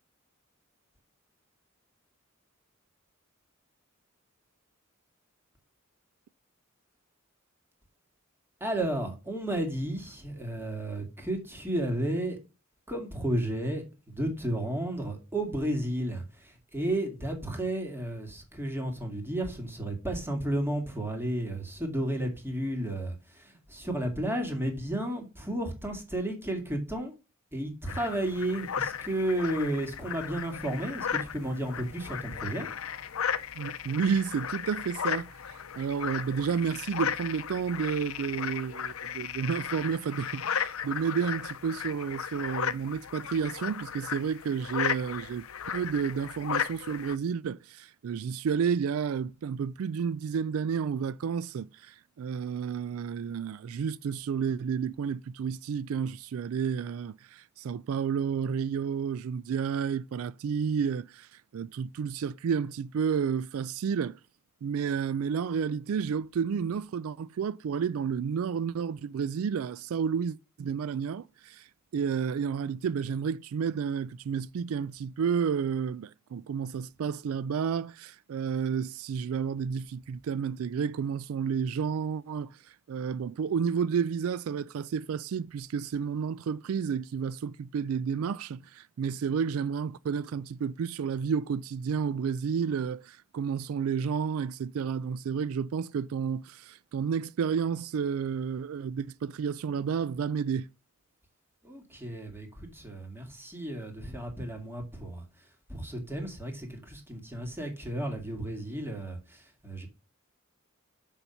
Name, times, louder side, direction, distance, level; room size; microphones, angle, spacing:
voice 1, 8.6-12.4 12.9-27.1 27.5-32.7 101.6-105.2 105.7-109.9, right 1 dB, 10° right, 2.2 m, -33 dB
sound 1, 27.9-47.2, left 8 dB, 80° left, 0.6 m, -35 dB
voice 2, 33.6-45.5 45.7-64.2 64.6-100.7, right 6 dB, 80° right, 0.3 m, -31 dB
6.8 x 5.7 x 5.8 m
head